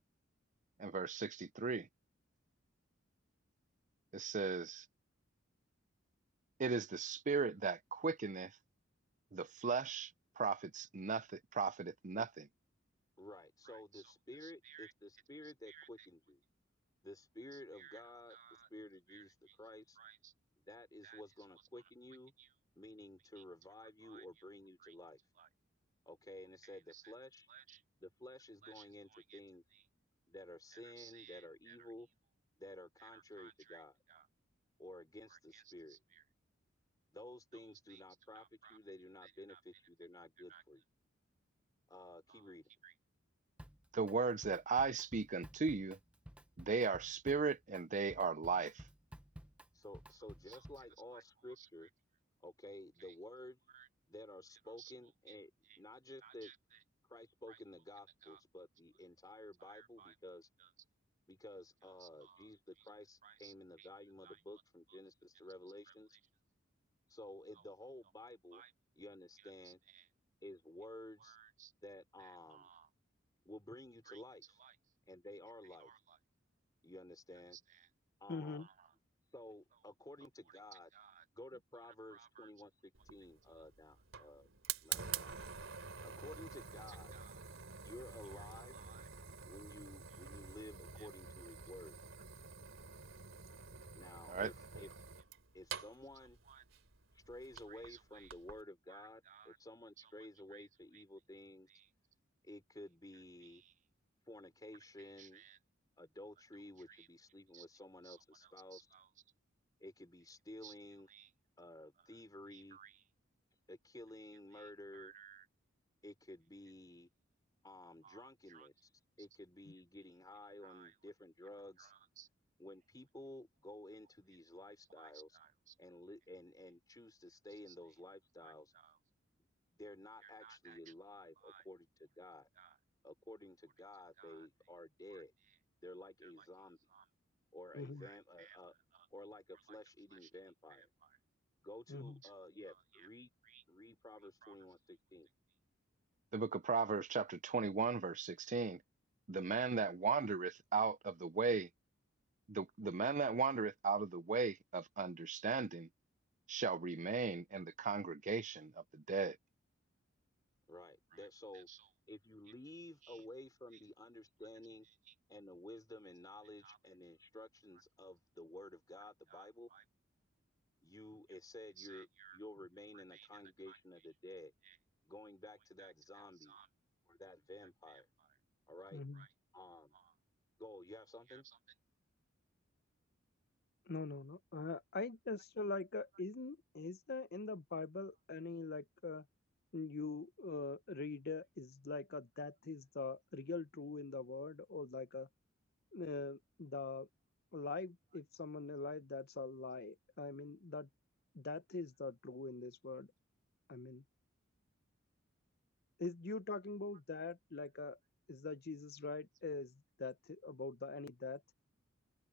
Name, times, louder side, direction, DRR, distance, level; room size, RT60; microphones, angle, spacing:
voice 1, 0.8-1.9 4.1-4.8 6.6-8.5 9.3-10.1 10.4-12.5 13.9-14.0 14.4-14.9 21.1-21.2 26.9-27.0 27.7-27.8 28.8-28.9 31.0-31.4 33.4-33.5 40.5-40.6 43.9-46.0 46.6-48.7 50.5-50.6 51.6-51.7 54.8-54.9 56.2-56.5 62.0-62.1 63.4-63.5 71.6-71.7 94.3-94.5 99.0-99.1 105.2-105.3 107.5-107.6 108.1-108.2 108.7-108.8 110.6-110.7 115.0-115.3 120.6-120.7 122.2-122.3 130.4-130.6 146.3-148.8 149.3-151.7 152.5-155.9 156.5-159.4 161.7-161.8 171.8-171.9 172.2-172.4 176.5-176.6, right 4 dB, 40° right, 0.6 m, -37 dB
voice 2, 13.2-16.4 17.0-18.4 18.7-20.0 20.7-22.3 22.7-25.2 26.0-27.5 28.0-29.6 30.3-32.1 32.6-34.0 34.8-36.0 37.1-40.8 41.9-42.7 49.7-51.9 52.4-53.6 54.1-55.5 55.8-56.5 57.1-60.5 61.3-66.2 67.1-68.6 68.9-69.8 70.4-71.4 71.8-72.7 73.4-74.6 75.1-75.9 76.8-77.6 78.2-78.6 79.3-80.9 81.3-84.5 84.8-85.4 86.0-87.1 87.8-88.8 89.5-91.9 93.9-94.9 95.5-96.4 97.1-101.7 102.4-103.6 104.3-105.4 106.0-108.9 109.8-111.1 111.6-112.8 113.7-115.1 116.0-117.1 117.6-118.9 119.2-121.9 122.6-125.4 125.8-128.7 129.8-132.5 133.0-135.3 135.8-136.8 137.5-138.7 139.1-140.9 141.6-143.3 143.7-145.3 160.7-161.7 162.1-164.9 165.3-169.7 170.8-172.1 172.3-174.5 175.0-176.6 177.1-178.1 178.7-179.0 179.5-179.9 180.6-181.4, left 1 dB, 20° left, 3.3 m, -54 dB
Drum kit, 43.6-44.1 44.4-51.0, equal, 5° right, 0.8 m, -56 dB
voice 3, 78.3-78.7 137.7-138.1 141.9-142.2 178.9-179.2 183.9-189.3 189.7-195.3 195.9-197.1 197.5-200.9 201.3-203.1 203.7-204.0 206.0-208.0 208.3-211.4, left 3 dB, 55° left, 0.8 m, -43 dB
Fire, 82.9-98.6, right 7 dB, 80° right, 3.2 m, -48 dB
open air
head